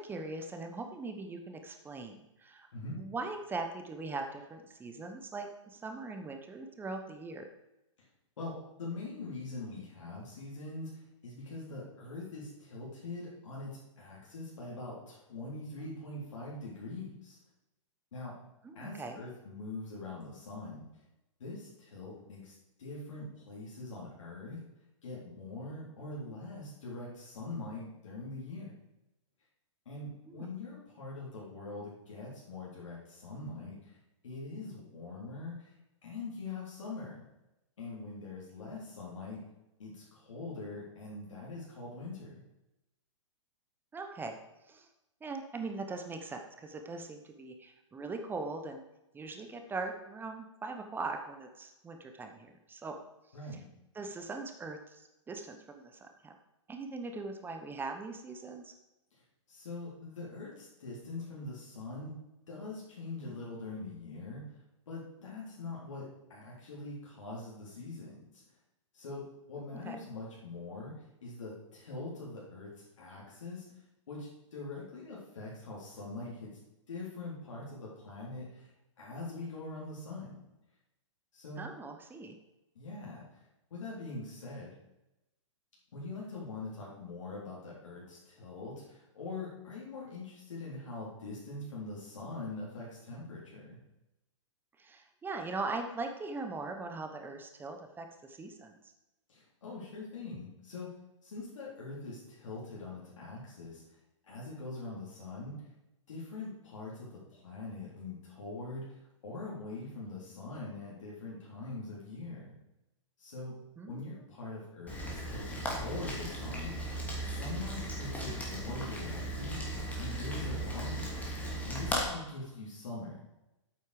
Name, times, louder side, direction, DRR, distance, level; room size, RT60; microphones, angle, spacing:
voice 1, 0.0-2.7 3.0-7.5 18.6-19.2 30.3-30.5 43.9-44.4 44.7-44.9 45.2-48.8 49.1-52.9 53.5-53.6 53.9-56.4 56.7-58.7 69.8-70.0 81.6-82.3 94.8-98.8 113.8-114.0, right 3 dB, 10° right, 5 dB, 1.0 m, -40 dB
voice 2, 8.4-17.4 18.1-18.3 18.8-20.8 21.4-24.6 25.0-28.7 29.9-34.0 34.2-35.7 36.0-37.2 37.8-39.4 39.8-42.4 53.3-53.7 59.5-62.1 62.5-64.4 64.9-68.4 68.9-69.2 69.5-70.9 71.2-73.7 74.1-76.5 76.9-78.7 79.0-80.4 81.3-81.6 82.8-83.2 83.7-84.7 85.9-93.8 99.3-100.9 101.2-103.8 104.2-105.6 106.1-112.6 113.2-113.6 113.9-116.7 117.2-119.6 120.0-121.1 121.7-123.2, left 3 dB, 70° left, -5 dB, 3.5 m, -43 dB
Rain, 114.9-122.0, right 1 dB, 10° left, 2.6 m, -37 dB
8.5 x 8.4 x 5.0 m, 0.95 s
hypercardioid pair, 125°, 16 cm